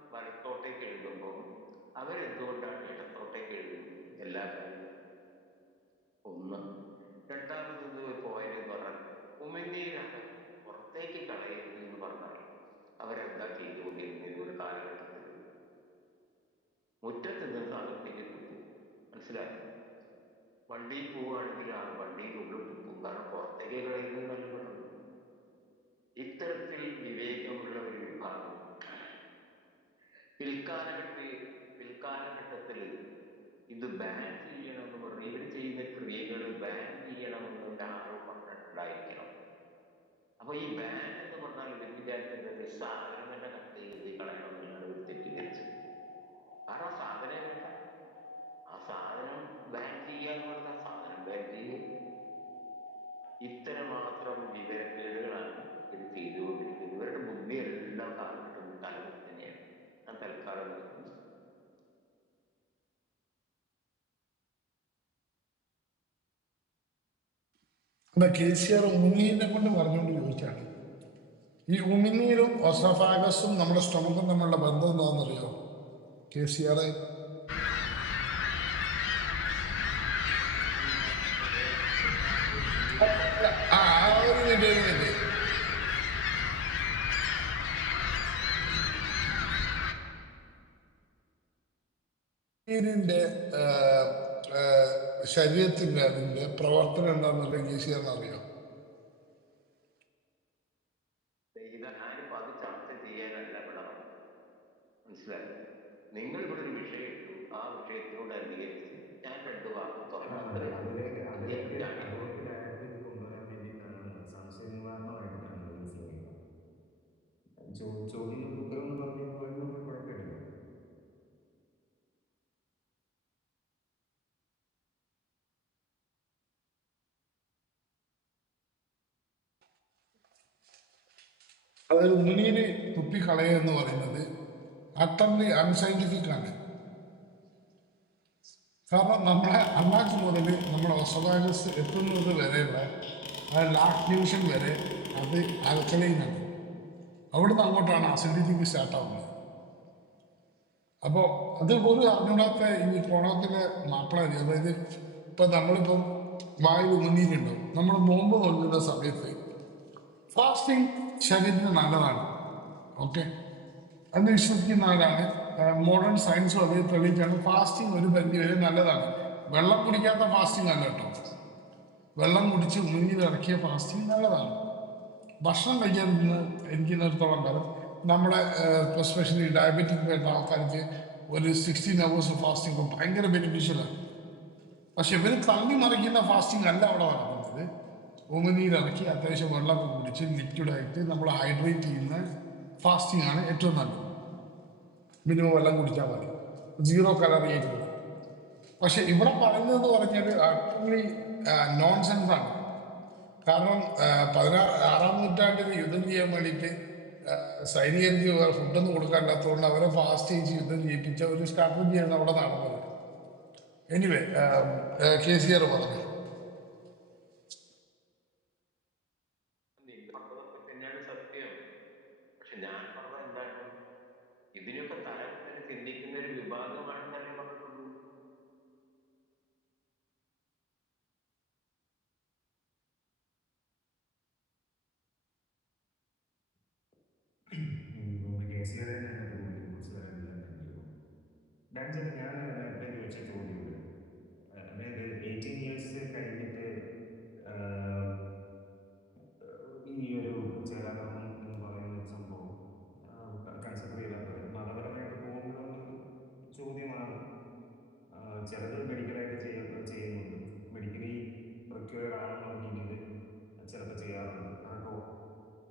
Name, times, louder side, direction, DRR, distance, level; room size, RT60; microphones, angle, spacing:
voice 1, 0.1-1.4 1.9-4.9 6.2-6.7 7.3-9.0 9.4-10.2 10.6-12.4 13.0-15.3 17.0-18.6 19.1-19.6 20.7-24.9 26.2-29.2 30.0-31.4 31.8-32.9 33.7-39.3 40.4-45.8 46.7-47.8 48.7-51.8 53.4-59.6 60.1-61.1 80.3-83.1 83.4-84.4 101.5-104.1 105.0-105.5 106.1-110.8 111.5-112.3 219.8-221.6 222.4-223.8 224.5-227.9, right 1 dB, 25° right, 0 dB, 1.0 m, -42 dB
sound 1, 45.0-57.1, left 1 dB, 70° left, 2.8 m, -47 dB
voice 2, 68.2-70.7 71.7-75.5 76.3-77.0 83.0-83.1 83.4-85.2 92.7-94.1 94.4-98.4 131.9-134.3 135.0-136.5 138.9-142.9 143.5-144.8 145.1-146.4 147.3-149.2 151.0-154.8 155.4-156.1 156.6-159.3 160.4-160.9 161.2-162.2 163.0-163.3 164.1-165.3 165.6-169.1 169.5-171.3 172.2-174.5 175.4-177.6 178.0-181.0 181.3-183.9 185.0-187.7 188.3-192.3 192.8-194.0 195.3-196.3 196.8-197.9 198.8-202.5 203.5-206.8 207.2-212.8 213.9-216.0, right 4 dB, 55° right, 9 dB, 0.4 m, -26 dB
sound 2, 77.5-89.9, left 6 dB, 90° left, 0.5 m, -31 dB
voice 3, 110.2-116.4 117.6-120.4 237.5-240.9 241.7-243.9 244.5-246.8 247.4-248.1 249.4-252.5 253.0-256.0 256.5-257.2 258.1-260.4 260.7-261.3 261.7-263.0 263.6-265.0, equal, 30° left, -1 dB, 1.3 m, -41 dB
piezo friction, 139.3-146.0, left 3 dB, 45° left, 1.0 m, -38 dB
8.3 x 8.1 x 5.8 m, 2.6 s
head